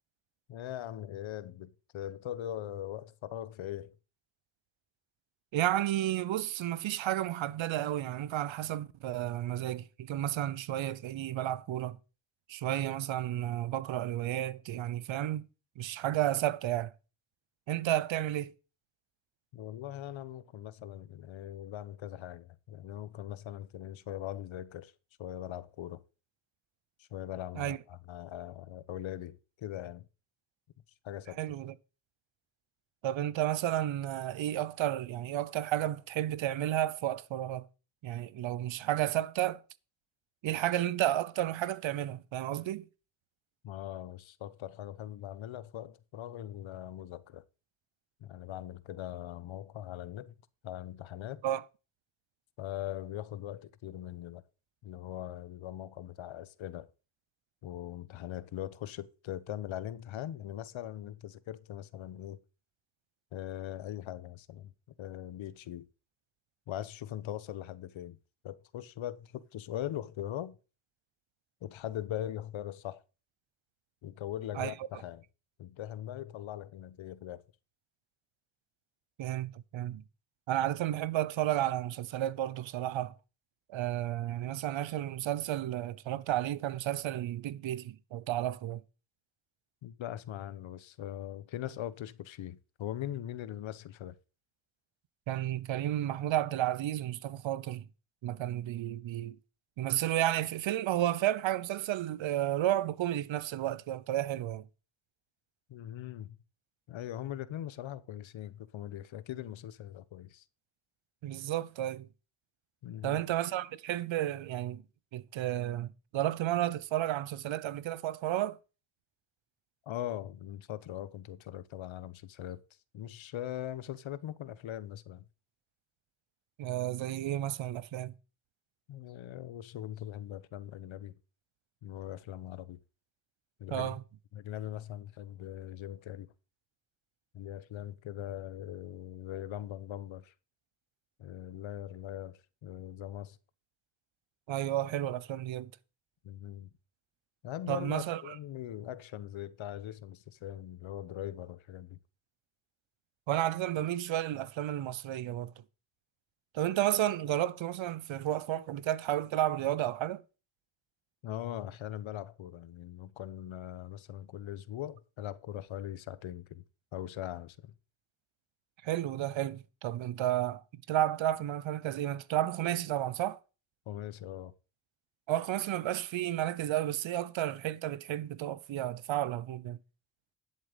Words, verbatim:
ايه يا عم اياد بت... بتقضي وقت فراغك في ايه؟ يعني بص، مفيش حاجة محددة أوي، يعني ممكن على حسب آه، مزاجي. ممكن مثلا شوية تلاقيني بلعب كورة، شوية مثلا آه، بقرأ روايات، يعني فاهم، مش حاجة ثابتة يعني. أنت بتعمل إيه؟ والله انا ممكن مثلا إيه بعمل كذا حاجه، يعني ممكن مثلا تلاقيني شويه بقعد اذاكر، شويه بلعب كوره، شويه بلعب مع أيوة. مع اولادي كده يعني. مش حاجه ثابته. حلو ده. طب أنت مثلا آه، إيه أكتر، يعني إيه أكتر حاجة بتحب تعملها في وقت فراغك؟ يعني لو مش حاجة ثابتة، إيه الحاجة اللي أنت أكتر حاجة بتعملها؟ فاهم قصدي؟ اه بس اكتر حاجه بحب بعملها في وقت فراغي المذاكره. يعني بعمل كده موقع على النت بتاع امتحانات، اه. فبياخد وقت كتير مني بقى. اللي هو بيبقى الموقع بتاع اسئله وامتحانات، اللي هو تخش ت- تعمل عليه امتحان. يعني مثلا انت ذاكرت مثلا ايه، آه اي حاجه مثلا، آه بي اتش بي، وعايز تشوف انت واصل لحد فين، فتخش بقى تحط سؤال واختيارات وتحدد بقى ايه الاختيار الصح، يكون لك بقى أيوة. امتحان، تمتحن بقى يطلع لك النتيجه في الاخر. فهمت فهمت. انا عاده بحب اتفرج على مسلسلات برضو بصراحه. آه يعني مثلا اخر مسلسل اتفرجت عليه كان مسلسل البيت بيتي، لو تعرفه ده. لا اسمع عنه، بس آه في ناس اه بتشكر فيه. هو مين مين اللي بيمثل في ده؟ كان كريم محمود عبد العزيز ومصطفى خاطر. ما كانوا بي بي بيمثلوا يعني في فيلم، هو فاهم حاجه، مسلسل آه رعب كوميدي في نفس الوقت كده بطريقه حلوه يعني. مهم. ايوه هما الاثنين بصراحه كويسين في الكوميديا، فاكيد المسلسل هيبقى كويس. بالظبط ايوه. طب مهم. انت مثلا بتحب، يعني بت جربت مره تتفرج على مسلسلات قبل كده في وقت فراغك؟ اه من فترة اه كنت بتفرج طبعا على مسلسلات، مش آه، مسلسلات، ممكن أفلام مثلا. آه زي ايه مثلا الافلام؟ آه، بس كنت بحب أفلام أجنبي وأفلام عربي. الأجنبي اه. الأجنبي مثلا بحب جيم كاري، اللي أفلام كده آه، زي دمبر دمبر، لاير لاير، ذا ماسك. ايوه حلوه الافلام دي جدا. بحب طب برضه مثلا. أفلام الأكشن زي بتاع جيسون ستاثام، اللي هو درايفر والحاجات دي. وانا عاده بميل شويه للافلام المصريه برضو. طب انت مثلا جربت مثلا في في وقت فراغك قبل كده تحاول تلعب رياضه او حاجه؟ اه احيانا بلعب كوره، يعني ممكن آه، مثلا كل اسبوع العب كوره حوالي ساعتين كده او ساعه مثلا. حلو ده حلو. طب انت بتلعب بتلعب في مركز ايه؟ انت بتلعب خماسي طبعا صح؟ خماسي اه. هو الخماسي ما بيبقاش فيه مراكز قوي، بس ايه اكتر حته بتحب تقف فيها، دفاع ولا هجوم يعني؟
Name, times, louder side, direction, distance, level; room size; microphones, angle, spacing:
voice 1, 0.5-4.0 19.5-24.9 25.2-26.0 27.0-30.1 31.0-31.4 43.6-47.4 48.2-50.3 50.6-51.4 52.6-54.4 54.8-56.9 57.6-62.4 63.3-64.7 65.0-65.9 66.7-68.2 68.4-70.6 71.6-73.0 74.0-75.2 75.6-77.4 89.8-94.2 105.7-106.4 106.9-110.4 112.8-113.2 119.9-122.6 122.9-125.2 128.9-131.2 131.8-132.8 133.6-134.0 134.3-136.3 137.3-140.3 141.2-143.4 146.2-146.7 147.4-152.0 161.2-166.6 166.9-167.7 173.9-174.5, left 12 dB, 70° left, 1.1 m, -41 dB
voice 2, 5.5-12.0 12.5-15.5 15.8-16.9 17.7-18.5 27.5-27.8 31.4-31.7 33.0-37.7 38.0-39.6 40.4-42.9 51.4-51.6 74.5-74.7 79.2-80.0 80.5-83.2 83.7-88.8 95.3-97.9 98.2-99.4 99.8-104.6 111.2-112.1 113.0-114.8 115.1-118.6 126.6-128.1 133.7-134.0 144.5-145.7 147.7-148.3 153.3-155.5 156.5-160.2 168.8-173.4 175.3-179.8, right 13 dB, 70° right, 0.9 m, -32 dB
11.0 x 7.5 x 5.2 m
cardioid pair, 80°, 48 cm